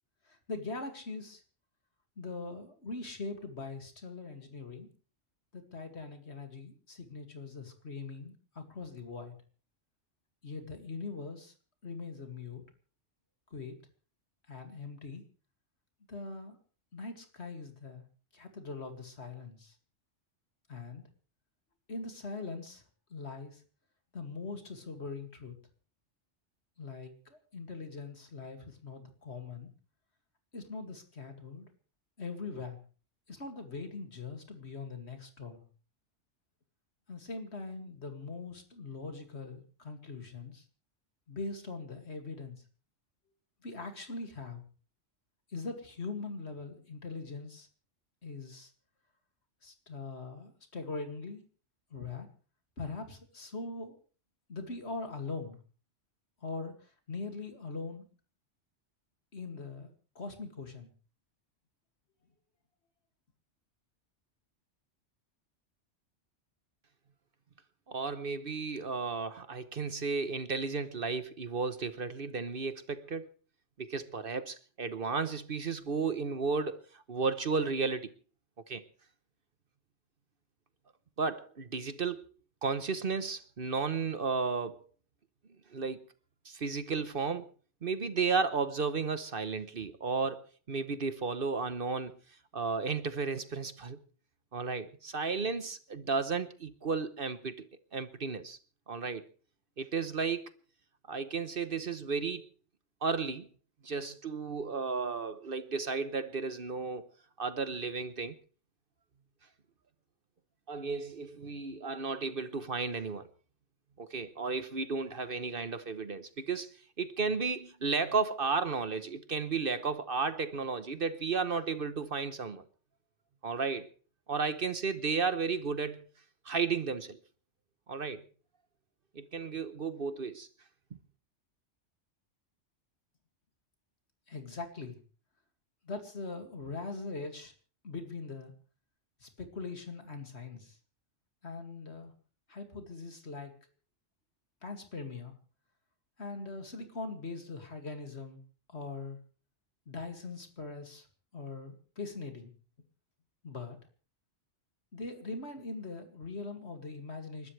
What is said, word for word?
The galaxies, the reshaped by stellar engineering, the titanic energy signatures are screaming across the void. Yet the universe remains a mute, quiet, and empty. The night sky is the cathedral of the silence, and in the silence lies the most sobering truth. Like intelligence, life is not the common, it's not the scattered everywhere. It's not the waiting just beyond the next door. At the same time, the most logical conclusions based on the evidence we actually have is that human level intelligence is sta- staggeringly rare, perhaps so that we are alone or nearly alone in the cosmic ocean. Or maybe uh, I can say intelligent life evolves differently than we expected, because perhaps advanced species go inward virtual reality. Okay, but digital consciousness, non uh, like physical form, maybe they are observing us silently, or maybe they follow a non uh, interference principle. All right, silence doesn't equal empty, emptiness. All right, it is like, I can say this is very early just to uh, like decide that there is no other living thing against, if we are not able to find anyone. Okay, or if we don't have any kind of evidence, because it can be lack of our knowledge, it can be lack of our technology that we are not able to find someone. All right, or I can say they are very good at hiding themselves. All right, it can go go both ways. Exactly. That's the razor edge between the speculation and science. And uh, hypotheses like panspermia and uh, silicon-based organism or Dyson spheres are fascinating, but they remain in the realm of the imagination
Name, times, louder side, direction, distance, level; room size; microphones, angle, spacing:
voice 1, 0.3-1.4 2.2-4.9 5.5-9.3 10.4-11.5 11.8-12.6 13.5-13.8 14.5-15.2 16.1-16.6 16.9-18.0 18.3-19.7 20.7-21.0 21.9-22.8 23.1-23.6 24.1-25.5 26.8-29.7 30.5-31.6 32.2-32.8 33.3-35.6 37.1-40.6 41.3-42.6 43.6-44.6 45.5-47.7 48.2-48.7 49.6-51.4 51.9-52.3 52.8-53.9 54.5-55.6 56.4-56.7 57.1-58.1 59.3-59.9 60.1-60.9 134.3-135.0 135.8-137.5 137.8-138.5 139.2-140.8 141.4-142.1 142.5-143.5 144.6-145.3 146.2-148.4 148.7-149.2 149.9-151.1 151.3-152.5 153.4-153.8 154.9-157.5, left 3 dB, 65° left, 2.7 m, -41 dB
voice 2, 67.9-73.3 73.8-78.1 78.7-78.8 81.2-82.2 82.6-84.8 85.7-86.0 86.4-87.5 87.8-92.1 92.5-94.0 94.5-98.6 98.9-99.2 99.8-100.5 101.1-102.5 103.0-103.5 103.8-107.1 107.4-108.4 110.7-113.3 114.0-116.7 117.0-122.6 123.4-123.9 124.3-126.1 126.4-127.2 127.9-128.3 129.1-130.5, right 4 dB, 50° right, 1.2 m, -33 dB
30.0 x 12.5 x 3.3 m
omnidirectional pair, 1.2 m